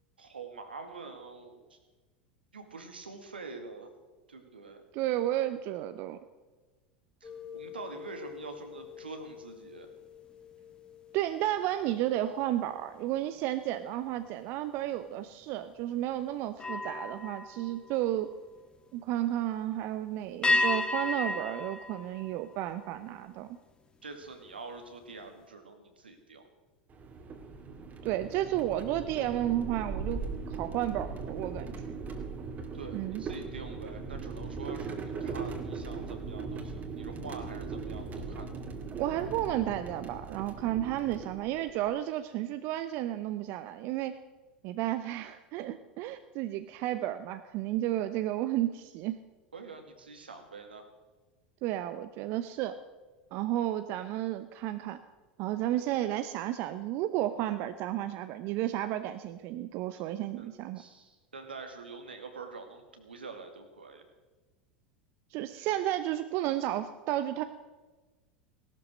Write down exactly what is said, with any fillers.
好麻烦啊，又不是收费的，对不对？对，我也觉得。我们到底为什么要这么折腾自己？对，要不然你就得换本儿。如果你嫌简单的话，简单的本儿有的是，就是没有那么复杂的话，其实就我看看还有哪一个欢乐本儿有可能有办法拿到。这次你要是做 D M， 只能你自己调。对，这次我做 D M 的话，我就考换本儿，我感觉。对，嗯、你自己定呗，那只能说是你看你想怎么样都行，你是换还是怎么样都看。我还问问大家吧，然后看他们的想法，因为主要是这个程序端现在弄不下来，因为没办法自己开本嘛，肯定就有这个问题。可以啊，你自己想呗呢。对啊，我觉得是。然后咱们看看，然后咱们现在来想想，如果换本，咱换啥本？你对啥本感兴趣？你跟我说一下你的想法。现在是有哪个本只要能读下来就可以。就现在就是不能找道具，它。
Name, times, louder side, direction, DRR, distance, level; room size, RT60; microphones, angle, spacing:
voice 1, 0.2-1.8 2.5-3.9 4.3-4.8 7.2-9.9 24.0-26.4 32.7-38.5 49.5-50.9 60.4-64.0, right 4 dB, 80° right, 5 dB, 2.2 m, -45 dB
voice 2, 4.9-6.2 11.1-18.3 18.9-23.5 28.0-32.0 32.9-33.2 39.0-44.2 44.6-49.2 51.6-52.8 53.3-55.0 55.4-60.8 65.3-67.4, right 13 dB, 50° right, 11 dB, 0.8 m, -32 dB
sound 1, 7.2-12.8 13.3-13.6 16.5-18.7 20.4-23.0, left 2 dB, 15° left, 1.6 m, -35 dB
sound 2, 26.9-41.9, right 4 dB, 30° right, 2.5 m, -39 dB
17.5 x 12.5 x 6.4 m, 1.3 s
figure-of-eight pair, 80°, 5 cm